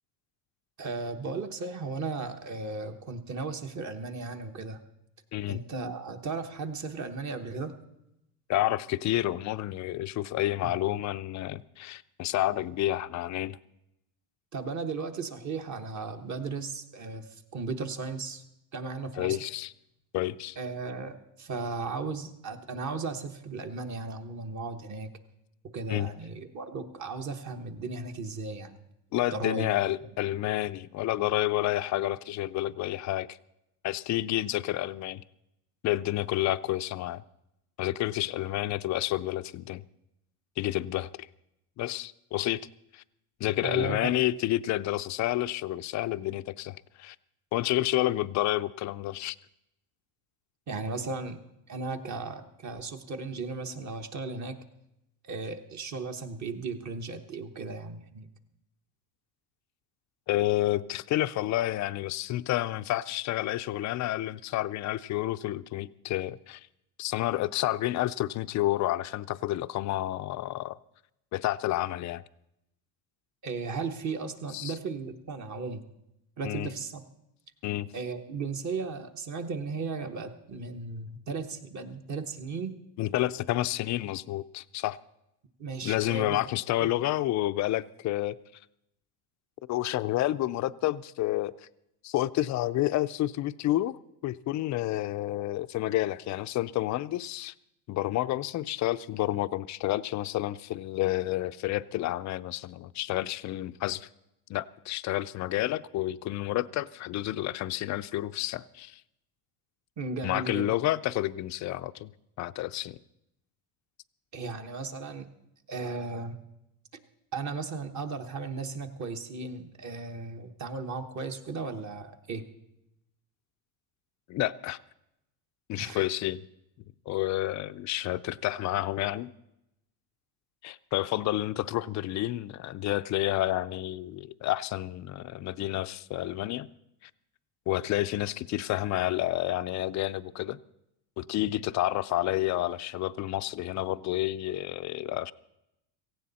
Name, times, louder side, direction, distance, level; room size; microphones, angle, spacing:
voice 1, 0.8-4.8 5.5-7.7 10.6-10.8 14.5-18.4 18.7-19.4 20.6-25.1 25.7-28.8 29.3-29.7 43.6-44.1 50.7-51.4 51.7-54.6 55.2-58.3 73.4-75.8 76.4-77.0 77.9-82.7 85.6-86.4 86.8-86.9 110.0-110.7 114.3-115.3 115.7-116.4 117.3-122.4 125.8-126.1, right 4 dB, 35° right, 1.3 m, -36 dB
voice 2, 8.5-13.6 19.2-19.7 20.1-20.6 25.9-26.1 29.1-33.4 33.8-35.2 35.8-37.2 37.8-39.8 40.6-41.1 41.8-42.7 42.9-43.0 43.4-47.2 47.5-49.4 60.3-66.6 67.0-70.8 71.3-72.2 74.5-74.7 76.4-76.7 77.6-77.9 83.0-85.0 85.8-88.4 89.7-91.5 92.0-97.5 97.9-104.1 104.5-109.0 110.2-112.1 112.4-113.0 124.3-124.8 125.7-126.4 127.1-129.3 130.6-136.7 137.7-140.6 141.2-145.3, left 15 dB, 40° left, 0.4 m, -29 dB
17.0 x 15.5 x 4.2 m
cardioid pair, 120°, 47 cm